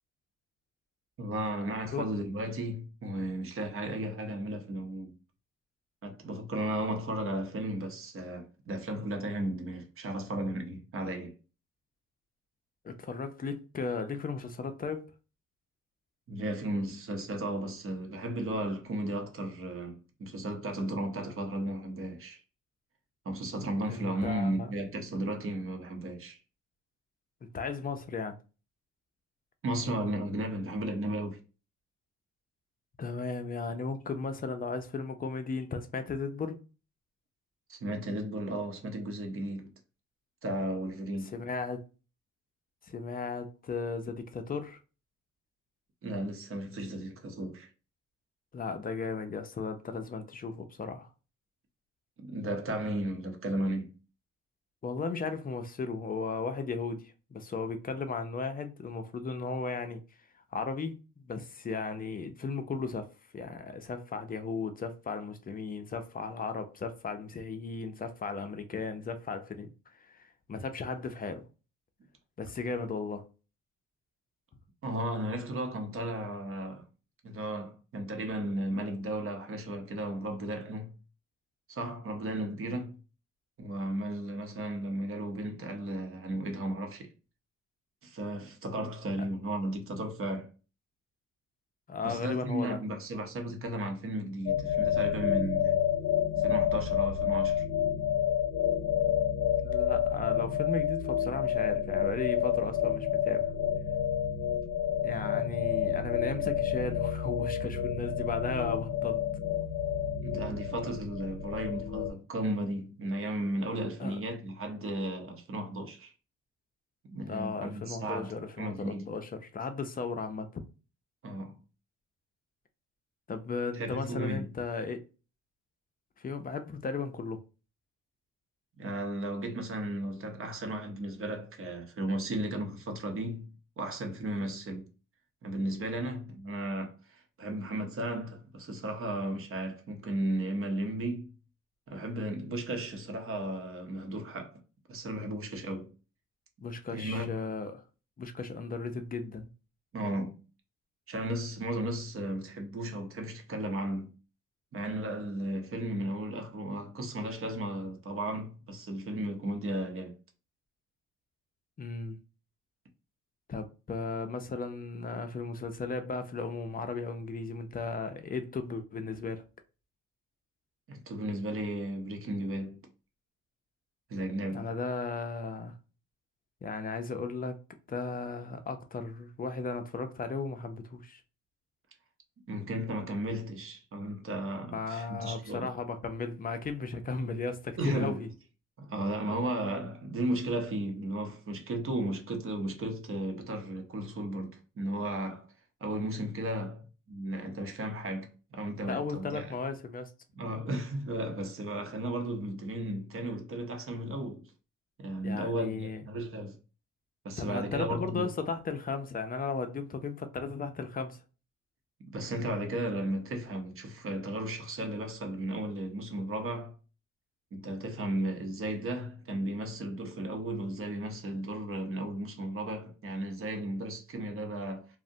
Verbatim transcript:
والله أنا قاعد فاضي دلوقتي ومش لاقي حاجة أي حاجة أعملها في العموم. كنت بفكر إن أنا أقوم أتفرج على فيلم بس آه، الأفلام كلها تايهة من دماغي، مش عارف أتفرج على إيه على إيه. اتفرجت ليك ليك في المسلسلات طيب. هي فيلم مسلسلات أه بس آه، بحب اللي هو الكوميدي أكتر. آه، المسلسلات بتاعت الدراما بتاعت الفترة دي ما بحبهاش، أو مسلسلات رمضان في انت العموم اللي بتحصل دلوقتي ما بحبهاش. انت عايز مصر يعني. مصري ولا أجنبي؟ بحب الأجنبي أوي. تمام، يعني ممكن مثلا لو عايز فيلم كوميدي، انت سمعت ديدبول؟ سمعت ريد أه وسمعت الجزء الجديد بتاع وولفرين. سمعت سمعت ذا ديكتاتور. لا لسه ما شفتش ذا ديكتاتور. لا ده جامد يا اسطى، ده انت لازم تشوفه بصراحة. ده بتاع مين ولا بيتكلم عن إيه؟ والله مش عارف ممثله، هو واحد يهودي بس هو بيتكلم عن واحد المفروض ان هو يعني عربي، بس يعني الفيلم كله سف، يعني سف على اليهود، سف على المسلمين، سف على العرب، سف على المسيحيين، سف على الامريكان، سف على الفيلم. ما سابش حد في حاله. بس جامد والله. اه انا عرفت اللي هو كان طالع، آه، اللي هو كان تقريبا ملك دولة او حاجة شبه كده ومربي دقنه. صح، مربي دقنه كبيرة. وعمال مثلا لما جاله بنت قال هنوقدها ومعرفش ايه. فافتكرته تقريبا هو الديكتاتور فعلا. اه بس ده غالبا هو فيلم، ده. بحسب بحسب بتتكلم عن فيلم جديد. الفيلم ده تقريبا من ألفين وحداشر او ألفين وعشرة. لا آه، لو فيلم جديد فبصراحة مش عارف، يعني بقالي فترة اصلا مش متابع. يعني انا من ايام زكي شان وبوشكاش والناس دي بعدها بطلت. ده دي فترة البرايم، دي فترة القمة دي من أيام من أول اه الألفينيات لحد ألفين وحداشر. اه محمد سعد، ألفين وحداشر محمد هنيدي. ألفين وتلتاشر لحد الثورة عامة. اه. طب انت تحب فيهم مثلا انت ايه؟ ايه؟ فيهم بحبه تقريبا كله. يعني لو جيت مثلا قلت لك أحسن واحد بالنسبة لك آه، في الممثلين اللي كانوا في الفترة دي، وأحسن فيلم ممثل بالنسبة لي أنا أنا بحب محمد سعد. بس الصراحة مش عارف، ممكن يا إما الليمبي. أنا بحب بوشكاش الصراحة، آه، مهدور حقه، بس أنا بحب بوشكاش أوي. يا بوشكاش إما آه، بوشكاش اندر ريتد جدا. اه، عشان الناس معظم الناس آه، بتحبوش أو بتحبش تتكلم عنه. مع إنه لا، الفيلم من أوله لآخره القصة ملهاش لازمة طبعا، بس الفيلم كوميديا جامد. امم طب آه، مثلا آه، في المسلسلات بقى في العموم عربي او انجليزي، وانت ايه التوب بالنسبة لك؟ انت بالنسبة لي بريكنج باد الأجنبي. انا ده يعني عايز اقول لك ده اكتر واحد انا اتفرجت عليه وما حبيتهوش. ممكن أنت ما كملتش أو أنت ما ما فهمتش بصراحة الوضع. ما كملت، ما اكيد مش هكمل يا اسطى كتير قوي. اه لا، ما هو دي المشكلة فيه، إن هو في مشكلته ومشكلة ومشكلة بيتر كول سول برضه، إن هو أول موسم كده لا، أنت مش فاهم حاجة أو أنت ده اول طب ثلاث ده. مواسم يا اسطى. اه لا بس بقى خلينا برضه متفقين التاني والتالت أحسن من الأول. يعني الأول يعني ملوش لازمة، بس طب ما بعد كده التلاتة برضه برضه. لسه تحت الخمسة، يعني أنا لو هديهم تقييم فالتلاتة تحت الخمسة. بس انت بعد كده لما تفهم وتشوف تغير الشخصية اللي بيحصل من أول الموسم الرابع، انت هتفهم ازاي ده كان بيمثل الدور في الأول وازاي بيمثل الدور من أول الموسم الرابع. يعني ازاي المدرس الكيمياء ده بقى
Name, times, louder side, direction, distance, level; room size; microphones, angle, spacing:
voice 1, 1.2-5.2 6.0-11.3 16.3-22.4 23.2-26.4 29.6-31.4 37.7-39.7 40.4-41.4 46.0-47.7 52.2-54.0 74.8-76.9 77.2-80.9 81.7-83.0 83.6-87.1 88.0-90.5 92.0-95.8 96.3-97.6 110.2-116.1 117.1-119.2 121.2-121.6 123.7-124.5 128.8-133.5 133.8-134.9 135.4-141.3 141.9-144.6 144.9-145.9 146.9-147.4 149.9-150.4 151.1-154.2 154.7-160.2 170.9-172.9 174.1-174.7 182.5-185.7 187.8-188.3 188.8-195.5 195.8-199.5 200.4-204.5 205.0-206.6 207.2-208.3 212.0-216.7 217.5-224.9, right 1 dB, 45° right, 0.8 m, -35 dB
voice 2, 12.8-15.1 23.9-24.7 27.4-28.4 33.0-36.6 41.2-41.8 42.9-44.8 48.5-51.1 54.8-60.0 60.5-63.1 63.3-69.7 70.1-71.5 72.4-73.3 91.9-92.8 99.6-103.5 105.0-109.2 114.0-114.2 117.3-120.5 123.3-125.0 126.2-127.4 146.6-147.8 148.2-149.5 161.8-162.2 163.5-169.4 174.5-175.8 176.6-177.6 177.9-181.2 184.7-188.3 198.8-200.1 205.2-206.0 207.4-211.2, left 4 dB, 30° left, 0.4 m, -36 dB
sound 1, 94.5-112.1, left 10 dB, 85° left, 0.5 m, -29 dB
2.5 x 2.1 x 2.5 m
cardioid pair, 90°, 30 cm